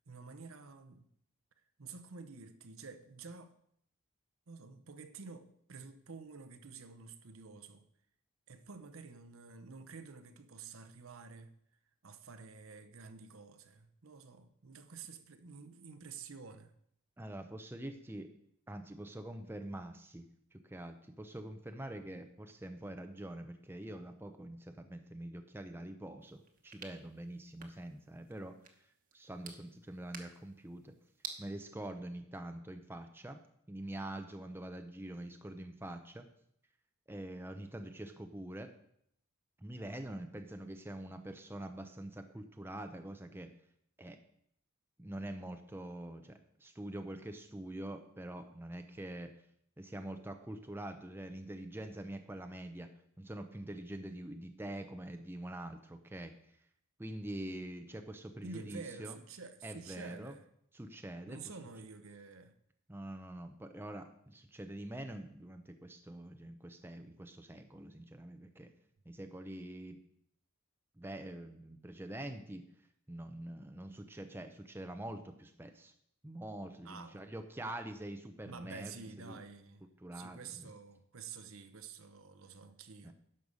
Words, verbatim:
in una maniera, non so come dirti, cioè già, non so, un pochettino presuppongono che tu sia uno studioso e poi magari non, non credono che tu possa arrivare a fare grandi cose. Non lo so, mi dà questa espre- impressione. Allora, posso dirti, anzi, posso confermarsi più che altro, posso confermare che forse un po' hai ragione, perché io da poco ho iniziato a mettermi gli occhiali da riposo, ci vedo benissimo senza, eh, però stando sempre davanti al computer, me li scordo ogni tanto in faccia, quindi mi alzo quando vado a giro, me li scordo in faccia, e ogni tanto ci esco pure, mi vedono e pensano che sia una persona abbastanza acculturata, cosa che è non è molto, cioè, studio quel che studio, però non è che sia molto acculturato, cioè, l'intelligenza mia è quella media, non sono più intelligente di, di te come di un altro, ok? Quindi c'è questo Sì, è vero, pregiudizio, succe- è vero, succede. succede, Non può sono succedere. io che... No, no, no, no. Poi ora succede di meno durante questo, cioè, in queste- in questo secolo, sinceramente, perché nei secoli ve- precedenti non, non succe- cioè, succedeva molto più spesso, molto di più. Cioè, gli Ah, occhiali sei super vabbè, nerd, sì, sei dai, su culturato. questo, questo sì, questo lo, lo so Eh, anch'io.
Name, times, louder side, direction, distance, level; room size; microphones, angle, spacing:
voice 1, 0.1-1.1 1.8-3.5 4.5-7.8 8.5-11.5 12.0-16.7 58.4-60.5 61.3-62.6 76.8-77.3 78.4-83.1, right 4 dB, 65° right, 0.8 m, -50 dB
voice 2, 17.2-18.3 18.7-31.0 31.4-33.4 33.7-36.3 37.1-38.7 39.6-43.5 44.0-44.2 45.0-49.3 49.8-52.9 53.2-56.6 57.0-59.2 59.6-60.3 60.7-61.4 62.9-68.7 69.0-70.0 71.0-72.7 73.1-75.9 76.2-79.4 80.0-80.7 83.0-83.1, right 1 dB, 10° right, 0.6 m, -45 dB
sound 1, 26.2-31.4, right 6 dB, 40° right, 1.2 m, -52 dB
11.0 x 6.6 x 5.4 m
head